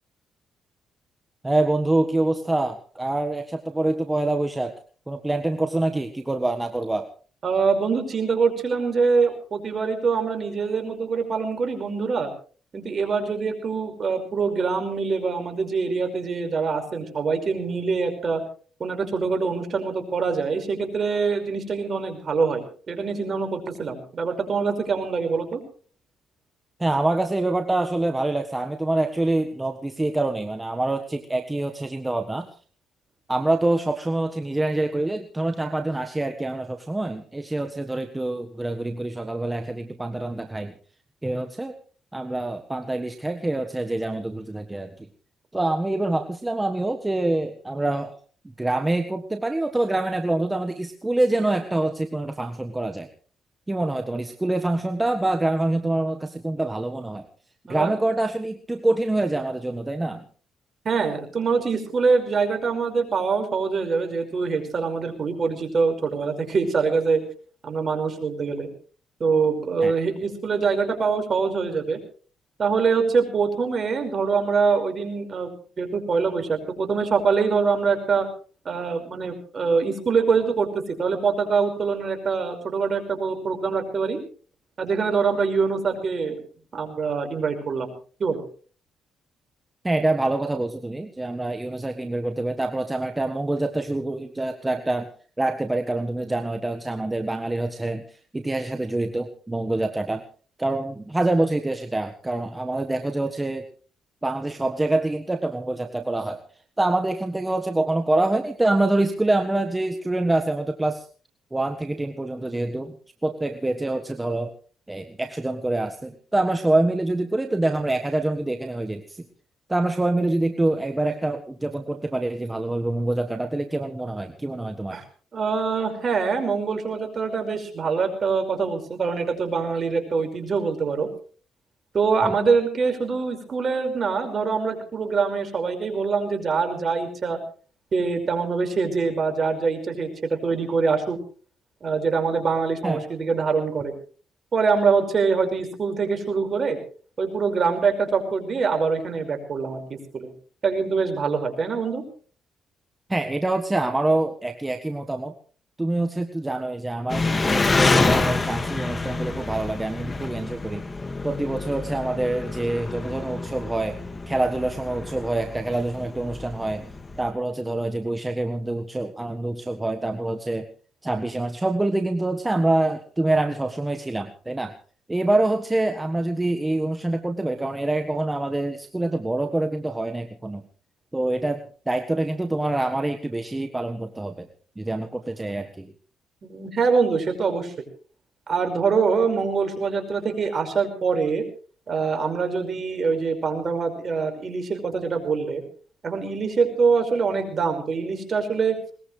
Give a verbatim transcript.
হ্যাঁ বন্ধু, কি অবস্থা? আর এক সপ্তাহ পরেই তো পহেলা বৈশাখ। কোনো প্ল্যান ট্যান করছো নাকি, কি করবা না করবা? আহ বন্ধু, চিন্তা করছিলাম যে প্রতিবারই তো আমরা নিজেদের মতো করে পালন করি বন্ধুরা, কিন্তু এবার যদি একটু আহ, পুরো গ্রাম মিলে বা আমাদের যে এরিয়াতে যে যারা আছেন সবাইকে মিলে একটা কোনো একটা ছোটখাটো অনুষ্ঠান মতো করা যায়, সেক্ষেত্রে জিনিসটা কিন্তু অনেক ভালো হয়। এটা নিয়ে চিন্তা ভাবনা করতেছিলাম, ব্যাপারটা তোমার কাছে কেমন লাগে বলো তো? হ্যাঁ, আমার কাছে এই ব্যাপারটা আসলে ভালোই লাগছে। আমি তোমার অ্যাকচুয়ালি নক দিছি এই কারণেই, মানে আমার হচ্ছে একই হচ্ছে চিন্তা ভাবনা। আমরা তো সবসময় হচ্ছে নিজেরা নিজেরাই করি, যে ধরো চার পাঁচজন আসি আর কি। আমরা সবসময় এসে হচ্ছে ধরো একটু ঘোরাঘুরি করি, সকালবেলা একসাথে একটু পান্তা টান্তা খাই, খেয়ে হচ্ছে আমরা পান্তা ইলিশ খাই, খেয়ে হচ্ছে যে যার মতো ঘুরতে থাকি আর কি। তো আমি এবার ভাবতেছিলাম আমিও যে আমরা গ্রামে করতে পারি, অথবা গ্রামে না করলে অন্তত আমাদের স্কুলে যেন একটা হচ্ছে কোনো একটা ফাংশন করা যায়। কি মনে হয় তোমার, স্কুলের ফাংশনটা বা গ্রামের ফাংশন, তোমার কাছে কোনটা ভালো মনে হয়? গ্রামে করাটা আসলে একটু কঠিন হয়ে যায় আমাদের জন্য, তাই না? হ্যাঁ, তোমার হচ্ছে স্কুলের জায়গাটা আমাদের পাওয়াও সহজ হয়ে যাবে, যেহেতু হেড স্যার আমাদের খুবই পরিচিত, ছোটবেলা থেকে স্যারের কাছে আমরা মানুষ বলতে গেলে। তো হ্যাঁ, আহ, স্কুলের জায়গাটা পাওয়াও সহজ হয়ে যাবে। তাহলে হচ্ছে প্রথমে ধরো আমরা ওই দিন, আহ, যেহেতু পয়লা বৈশাখ, তো প্রথমে সকালেই ধরো আমরা একটা আহ, মানে আহ, স্কুলে করে তো করতেছি, তাহলে পতাকা উত্তোলনের একটা ছোটখাটো একটা প্রোগ্রাম রাখতে পারি, আর যেখানে ধরো আমরা ইউএনও স্যারকে আমরা ইনভাইট করলাম। কি বলো? হ্যাঁ, এটা ভালো কথা বলছো তুমি, যে আমরা ইউনেস্কোকে ইনভাইট করতে পারি। তারপর হচ্ছে আমরা একটা মঙ্গল যাত্রা শুরু করি- যাত্রা একটা রাখতে পারি, কারণ তুমি জানো এটা হচ্ছে আমাদের বাঙালির হচ্ছে ইতিহাসের সাথে জড়িত মঙ্গল যাত্রাটা। কারণ হাজার বছর ইতিহাস এটা। কারণ আমাদের দেখো যে হচ্ছে বাংলাদেশ সব জায়গাতে কিন্তু একটা মঙ্গল যাত্রা করা হয়। তা আমাদের এখান থেকে হচ্ছে কখনো করা হয়নি। তো আমরা ধরো স্কুলে আমরা যে স্টুডেন্টরা আছে, আমরা তো ক্লাস ওয়ান থেকে টেন পর্যন্ত, যেহেতু প্রত্যেক বেচে হচ্ছে ধরো একশো জন করে আসছে, তো আমরা সবাই মিলে যদি করি তো দেখো আমরা এক হাজার জন কিন্তু এখানে হয়ে যেতেছি। তা আমরা সবাই মিলে যদি একটু একবার একটা উদযাপন করতে পারি যে ভালোভাবে মঙ্গল যাত্রাটা, তাহলে কেমন মনে হয়, কি মনে হয় তোমার? আহ হ্যাঁ, মঙ্গল শোভাযাত্রাটা বেশ ভালো একটা কথা বলছো, কারণ এটা তো বাঙালির একটা ঐতিহ্য বলতে পারো। তো হুম। আমাদেরকে শুধু স্কুলের না, ধরো আমরা পুরো গ্রামের সবাইকেই বললাম যে যার যা ইচ্ছা সে তেমন ভাবে সেজে, বা যার যা ইচ্ছা সে সেটা তৈরি করে আসুক, আহ, যেটা আমাদের বাঙালি হ্যাঁ, সংস্কৃতিকে ধারণ করে। পরে আমরা হচ্ছে হয়তো স্কুল থেকে শুরু করে ওই পুরো গ্রামটা একটা চক্কর দিয়ে আবার ওইখানে ব্যাক করলাম আর কি স্কুলে। এটা কিন্তু বেশ ভালো হয়, তাই না বন্ধু? হ্যাঁ, এটা হচ্ছে আমারও একই একই মতামত। তুমি হচ্ছে একটু জানোই যে আমার হচ্ছে সাংস্কৃতিক অনুষ্ঠানগুলো খুব ভালো লাগে, আমি খুব এনজয় করি। প্রতি বছর হচ্ছে আমাদের যে যত ধরনের উৎসব হয়, খেলাধুলার সময় উৎসব হয়, একটা খেলাধুলার সময় একটা অনুষ্ঠান হয়। তারপর হচ্ছে ধরো এই যে বৈশাখের মধ্যে উৎসব, আনন্দ উৎসব হয়। তারপর হচ্ছে ছাব্বিশে মার্চ, সবগুলোতে কিন্তু হচ্ছে আমরা, তুমি আর আমি সবসময় ছিলাম, তাই না? এবারও হচ্ছে আমরা যদি এই অনুষ্ঠানটা করতে পারি, কারণ এর আগে কখনো আমাদের স্কুলে এত বড় করে কিন্তু হয় নাই কখনো। তো এটা দায়িত্বটা কিন্তু তোমার আর আমারই একটু বেশি পালন করতে হবে, যদি আমরা করতে চাই আর কি। উম, হ্যাঁ বন্ধু, সে তো অবশ্যই। আর ধরো মঙ্গল শোভাযাত্রা থেকে আসার পরে আহ, আমরা যদি ওই যে পান্তা ভাত আর ইলিশের কথা যেটা বললে, এখন ইলিশের তো আসলে অনেক দাম, তো ইলিশটা আসলে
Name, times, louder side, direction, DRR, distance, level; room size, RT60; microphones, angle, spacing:
voice 1, 1.4-4.7 5.1-7.1 26.8-32.5 33.3-40.7 41.2-41.7 42.1-45.1 45.5-48.2 48.6-53.1 53.7-57.2 57.7-60.3 69.8-69.9 89.8-95.1 95.4-100.2 100.6-103.6 104.2-106.4 106.8-111.1 111.5-113.0 113.2-114.5 114.9-119.2 119.7-125.0 132.2-132.3 142.8-143.0 153.1-155.3 155.8-160.9 161.2-164.0 164.3-170.7 171.0-174.7 175.1-180.6 181.1-184.5 184.8-185.9, right 2 dB, 15° right, 5 dB, 1.4 m, -25 dB
voice 2, 7.4-12.3 12.7-18.4 18.8-25.6 57.7-57.9 60.9-67.2 67.6-68.7 69.2-72.0 72.6-75.5 75.8-78.3 78.7-84.2 84.8-86.4 86.7-87.9 88.2-88.4 124.9-125.0 125.3-131.1 131.9-137.4 137.9-141.2 141.8-143.9 144.5-146.8 147.2-150.3 150.6-152.0 186.4-187.7 188.5-191.4 191.9-195.6 196.0-198.8, right 5 dB, 45° right, 5 dB, 5.3 m, -24 dB
Engine, 157.1-167.3, left 3 dB, 30° left, 1.9 m, -27 dB
21.5 x 20.0 x 3.3 m, 0.41 s
cardioid pair, 90°, 0 cm